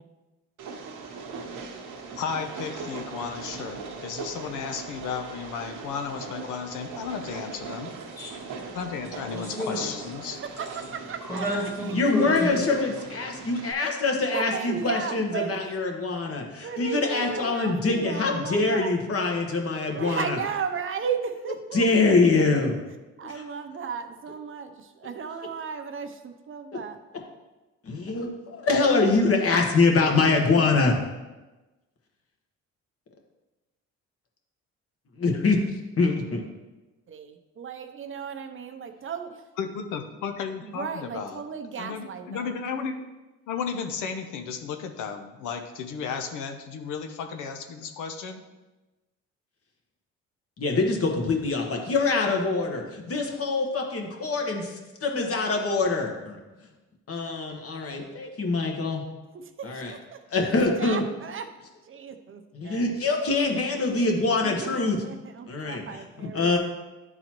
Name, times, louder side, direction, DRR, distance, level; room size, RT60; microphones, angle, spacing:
Train, 0.6-13.7, right 4 dB, 80° right, 1.0 m, -40 dB
voice 1, 2.1-7.9 8.7-10.4 39.6-41.4 41.8-43.1 43.5-48.4, left 6 dB, 85° left, 6 dB, 0.7 m, -34 dB
sound 1, 8.2-8.4 8.7-8.8 9.3-10.3 10.6-10.9 11.2-12.7, equal, 10° left, 1.5 m, -32 dB
voice 2, 10.3-12.0 12.2-12.3 14.3-15.5 16.0-16.1 16.6-18.9 19.8-22.4 23.2-27.0 37.1-39.4 40.6-42.6 59.3-60.5 60.8-61.5 61.9-63.0 64.3-66.6, right 6 dB, 45° right, 7 dB, 0.6 m, -35 dB
voice 3, 11.9-20.4 21.7-22.8 23.2-23.4 27.8-31.0 35.2-35.6 36.0-36.4 50.6-56.4 57.1-59.0 59.6-59.9 60.3-61.0 62.5-65.0 65.5-66.0 66.3-66.6, left 3 dB, 50° left, 2 dB, 1.3 m, -24 dB
10.5 x 4.0 x 3.0 m, 1.1 s
cardioid pair, 90°, 30 cm